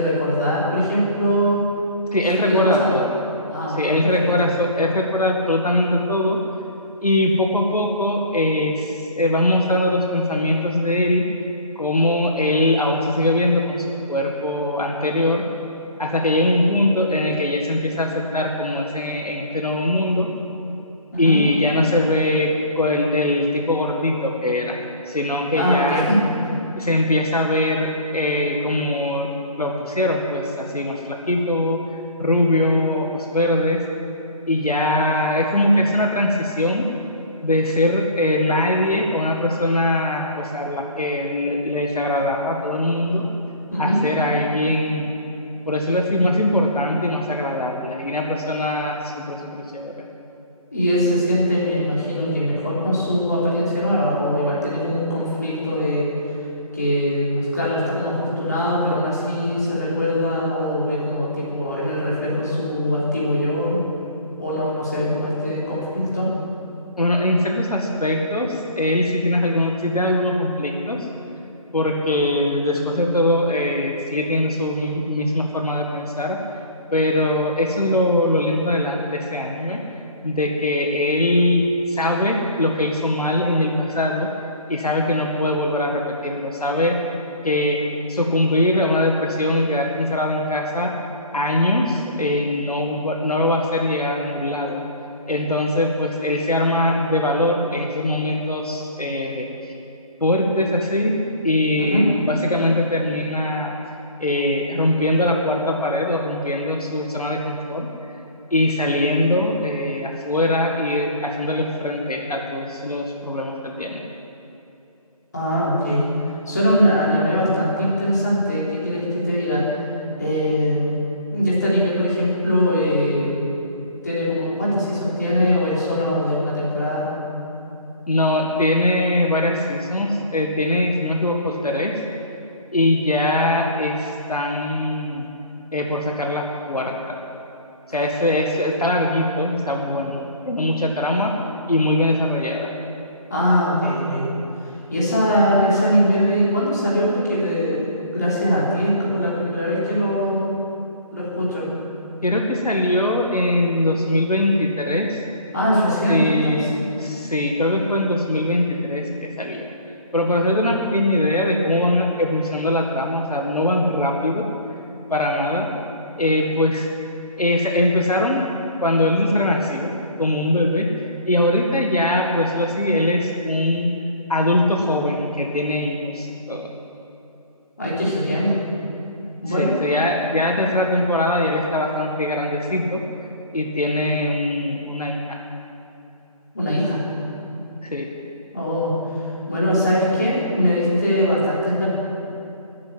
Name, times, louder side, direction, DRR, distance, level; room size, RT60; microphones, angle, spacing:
voice 1, 0.0-1.6 2.4-3.0 3.5-4.0 4.4-4.5 21.1-21.4 25.5-26.2 43.7-44.0 50.7-56.1 56.7-63.8 64.4-66.3 101.8-102.0 115.3-116.0 116.5-119.6 120.2-120.9 121.3-123.4 124.0-127.1 143.3-144.2 144.9-147.8 148.1-150.6 151.1-151.7 155.5-156.6 177.8-178.5 179.4-179.7 186.5-187.0 188.5-188.9 189.5-191.8, equal, 30° left, -7 dB, 3.4 m, -21 dB
voice 2, 2.1-3.2 3.7-6.4 7.0-11.2 11.8-15.4 16.0-20.3 21.2-22.5 22.8-24.8 25.1-26.0 26.8-29.3 29.6-31.8 32.2-33.8 34.5-36.9 37.4-43.2 43.8-45.1 45.7-50.0 67.0-71.0 71.7-76.4 76.9-79.8 80.2-81.6 81.9-84.3 84.7-87.0 87.4-87.8 88.1-90.9 91.3-94.8 95.3-99.7 100.2-101.1 101.4-103.7 104.2-107.9 108.5-114.0 128.1-131.9 132.7-135.3 135.7-137.2 137.9-140.2 140.5-141.3 141.7-142.7 152.2-155.2 156.1-156.7 157.0-159.7 160.1-164.5 165.1-165.7 166.2-166.9 167.4-168.4 168.8-170.9 171.3-173.9 174.3-176.6 179.6-183.0 183.5-185.4 187.8-188.1, left 1 dB, 80° left, 1 dB, 1.9 m, -21 dB
12.0 x 8.9 x 9.3 m, 2.9 s
figure-of-eight pair, 175°, 19 cm